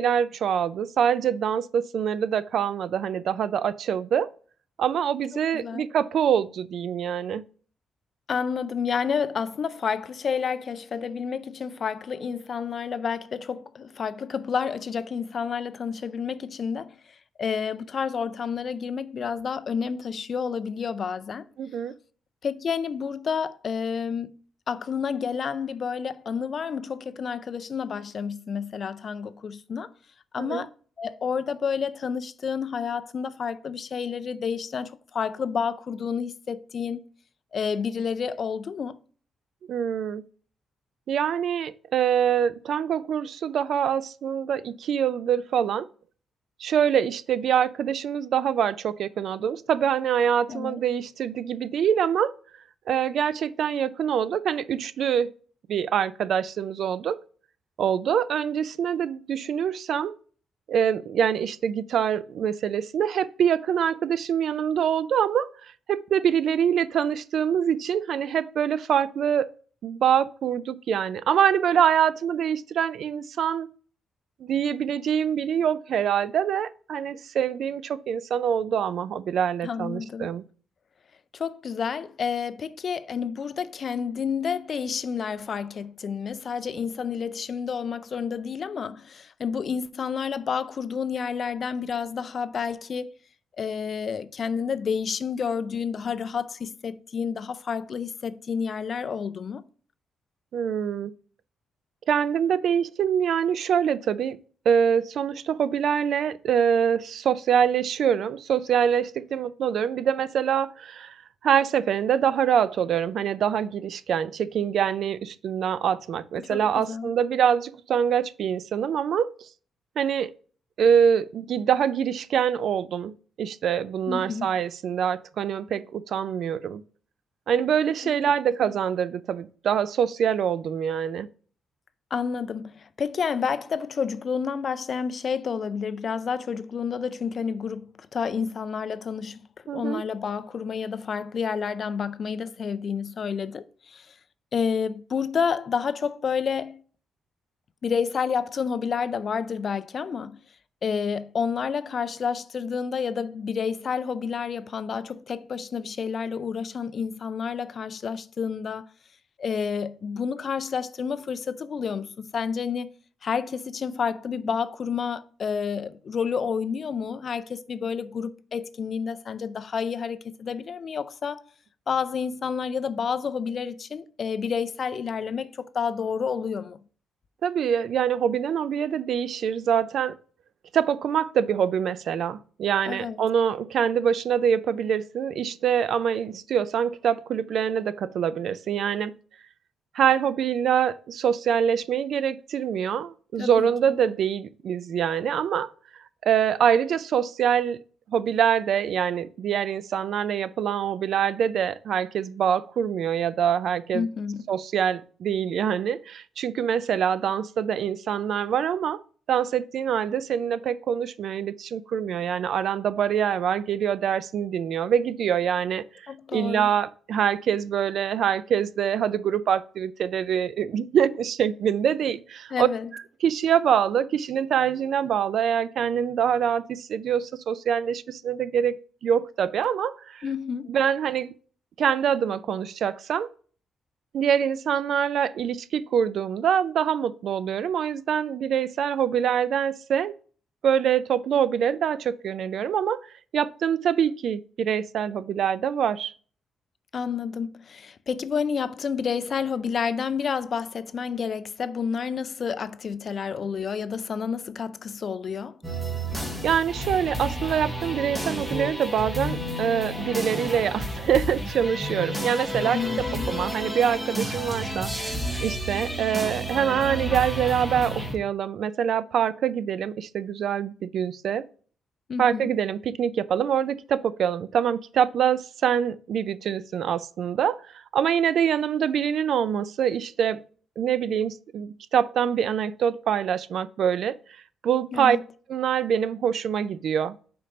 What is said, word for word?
çoğaldı. Sadece dansla sınırlı da kalmadı, hani, daha da açıldı ama o Çok bize güzel. bir kapı oldu diyeyim yani. Anladım. Yani, evet, aslında farklı şeyler keşfedebilmek için farklı insanlarla belki de çok farklı kapılar açacak insanlarla tanışabilmek için de, eee, bu tarz ortamlara girmek biraz daha önem taşıyor olabiliyor bazen. Hı hı. Peki, hani, burada, emm, aklına gelen bir böyle anı var mı? Çok yakın arkadaşınla başlamışsın mesela tango kursuna Hı hı. ama, eee, orada böyle tanıştığın, hayatında farklı bir şeyleri değiştiren, çok farklı bağ kurduğunu hissettiğin, eee, birileri oldu mu? Hımm. Yani, eee, tango kursu daha aslında iki yıldır falan. Şöyle, işte, bir arkadaşımız daha var çok yakın olduğumuz. Tabii, hani, hayatımı Evet. değiştirdi gibi değil ama, eee, gerçekten yakın olduk. Hani, üçlü bir arkadaşlığımız olduk oldu. Öncesinde de düşünürsem, eee, yani, işte, gitar meselesinde hep bir yakın arkadaşım yanımda oldu ama hep de birileriyle tanıştığımız için, hani, hep böyle farklı bağ kurduk yani. Ama, hani, böyle hayatımı değiştiren insan diyebileceğim biri yok herhâlde ve, hani, sevdiğim çok insan oldu ama hobilerle Anladım. tanıştığım. Çok güzel. Eee, peki, hani, burada kendinde değişimler fark ettin mi? Sadece insan iletişiminde olmak zorunda değil ama, hani, bu insanlarla bağ kurduğun yerlerden biraz daha belki, eee, kendinde değişim gördüğün, daha rahat hissettiğin, daha farklı hissettiğin yerler oldu mu? Hımm. Kendimde değişim, yani, şöyle tabii, eee, sonuçta hobilerle, eee, sosyalleşiyorum. Sosyalleştikçe mutlu oluyorum. Bir de mesela her seferinde daha rahat oluyorum. Hani, daha girişken, çekingenliği üstümden atmak. Mesela Çok güzel. aslında birazcık utangaç bir insanım ama, hani, eee, gi daha girişken oldum, işte, Hı bunlar hı. sayesinde. Artık, hani, pek utanmıyorum. Hani, böyle şeyler de kazandırdı tabii. Daha sosyal oldum yani. Anladım. Peki, yani, belki de bu çocukluğundan başlayan bir şey de olabilir. Biraz daha çocukluğunda da çünkü, hani, grupta insanlarla tanışıp Hı hı. onlarla bağ kurmayı ya da farklı yerlerden bakmayı da sevdiğini söyledin. Eee, burada daha çok, böyle, bireysel yaptığın hobiler de vardır belki ama, eee, onlarla karşılaştırdığında ya da bireysel hobiler yapan, daha çok tek başına bir şeylerle uğraşan insanlarla karşılaştığında, eee, bunu karşılaştırma fırsatı buluyor musun? Sence, hani, herkes için farklı bir bağ kurma, eee, rolü oynuyor mu? Herkes bir böyle grup etkinliğinde sence daha iyi hareket edebilir mi? Yoksa bazı insanlar ya da bazı hobiler için, eee, bireysel ilerlemek çok daha doğru oluyor mu? Tabii, yani, hobiden hobiye de değişir. Zaten kitap okumak da bir hobi mesela. Yani, Evet. onu kendi başına da yapabilirsin. İşte, ama istiyorsan kitap kulüplerine de katılabilirsin. Yani, her hobi illa sosyalleşmeyi gerektirmiyor. Tabii ki. Zorunda da değiliz yani ama, eee, ayrıca sosyal hobilerde, yani, diğer insanlarla yapılan hobilerde de herkes bağ kurmuyor ya da Hı herkes hı. sosyal değil yani. Çünkü mesela dansta da insanlar var ama dans ettiğin hâlde seninle pek konuşmuyor, iletişim kurmuyor. Yani, aranda bariyer var, geliyor dersini dinliyor ve gidiyor. Yani, Çok doğru. illa herkes, böyle, herkesle hadi grup aktiviteleri şeklinde değil. O Evet. kişiye bağlı, kişinin tercihine bağlı. Eğer kendini daha rahat hissediyorsa sosyalleşmesine de gerek yok tabii ama Hı hı. ben, hani, kendi adıma konuşacaksam diğer insanlarla ilişki kurduğumda daha mutlu oluyorum. O yüzden bireysel hobilerdense, böyle, toplu hobilere daha çok yöneliyorum ama yaptığım tabii ki bireysel hobiler de var. Anladım. Peki, bu, hani, yaptığın bireysel hobilerden biraz bahsetmen gerekse bunlar nasıl aktiviteler oluyor ya da sana nasıl katkısı oluyor? Yani, şöyle, aslında yaptığım bireysel hobileri de bazen, eee, birileriyle yapmaya çalışıyorum. Ya, mesela kitap Hımm. okuma. Hani, bir arkadaşım varsa, işte, eee, hemen, hani, "Gel beraber okuyalım." Mesela parka gidelim, işte, güzel bir günse. Hı Parka hı. gidelim, piknik yapalım, orada kitap okuyalım. Tamam, kitapla sen bir bütünsün aslında ama yine de yanımda birinin olması, işte, ne bileyim, s kitaptan bir anekdot paylaşmak, böyle, bu Evet. paylaşımlar benim hoşuma gidiyor.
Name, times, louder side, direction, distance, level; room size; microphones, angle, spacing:
voice 1, 0.0-4.3 4.8-7.4 21.6-21.9 30.4-30.6 39.7-40.2 41.1-45.9 46.6-52.3 52.9-55.3 55.7-57.2 57.8-60.1 60.7-69.5 69.8-73.7 74.4-80.4 100.5-101.1 102.1-104.4 104.7-111.2 111.4-119.3 120.0-120.3 120.8-126.8 127.5-131.3 139.7-140.0 177.4-180.2 180.7-189.1 189.9-195.7 196.2-197.8 198.1-204.1 204.5-209.0 209.3-215.8 216.3-222.7 223.2-228.8 229.0-230.2 230.7-231.3 231.8-233.3 234.1-240.1 240.6-243.0 243.3-246.1 256.4-262.8 263.3-264.9 265.4-271.5 272.2-280.4 280.8-284.2 284.6-285.2 285.5-287.2, right 8 dB, 65° right, 0.3 m, -25 dB
voice 2, 5.5-5.9 8.3-17.0 17.4-21.5 22.4-24.3 24.7-29.9 30.3-30.7 31.0-37.0 37.5-39.0 50.5-50.8 79.6-80.3 81.3-93.1 93.6-99.6 116.4-117.1 124.1-124.5 128.0-128.4 128.6-128.7 132.1-139.5 139.7-144.2 144.5-146.8 147.8-150.4 150.8-158.9 159.4-162.9 163.2-171.4 171.9-176.8 182.9-183.2 193.3-193.7 203.9-204.5 216.1-216.7 222.5-222.9 230.2-230.7 246.9-255.6 262.6-263.3 272.1-272.5 284.9-285.2, left 6 dB, 45° left, 0.4 m, -30 dB
sound 1, 255.6-268.2, equal, 5° right, 1.0 m, -31 dB
5.1 x 4.3 x 5.1 m
cardioid pair, 125°, 0 cm